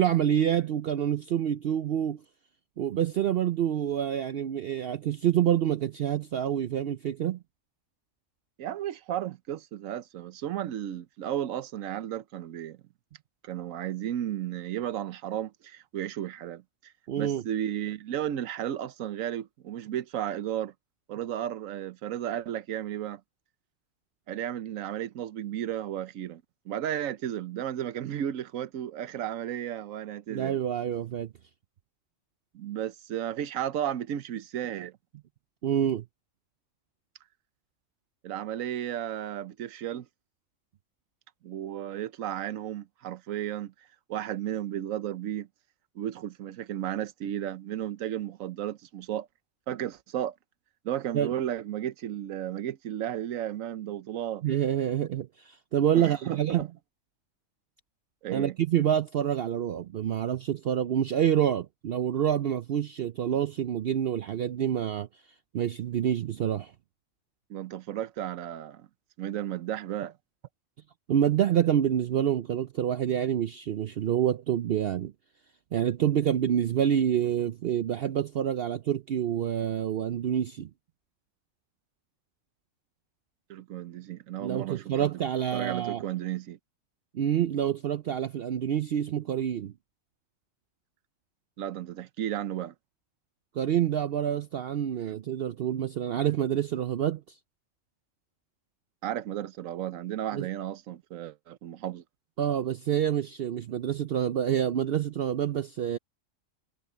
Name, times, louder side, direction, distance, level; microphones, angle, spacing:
voice 1, 0.0-2.2 2.8-7.4 17.1-17.4 30.3-31.3 35.6-36.0 51.1-51.3 54.4-56.7 58.3-65.1 65.5-66.7 71.1-75.1 75.7-80.7 84.4-86.0 87.1-89.7 93.6-97.4 100.3-100.5 102.4-106.0, right 10 dB, 60° right, 0.7 m, -27 dB
voice 2, 8.6-12.8 13.4-20.7 21.1-23.2 24.3-30.5 32.5-34.9 38.2-40.1 41.4-43.7 44.1-45.5 46.0-49.3 49.7-50.3 50.8-54.4 55.9-56.7 58.2-58.6 67.5-68.9 69.2-70.1 83.5-85.2 85.5-86.6 91.6-92.7 99.0-102.0, right 11 dB, 80° right, 1.2 m, -34 dB
omnidirectional pair, 1.4 m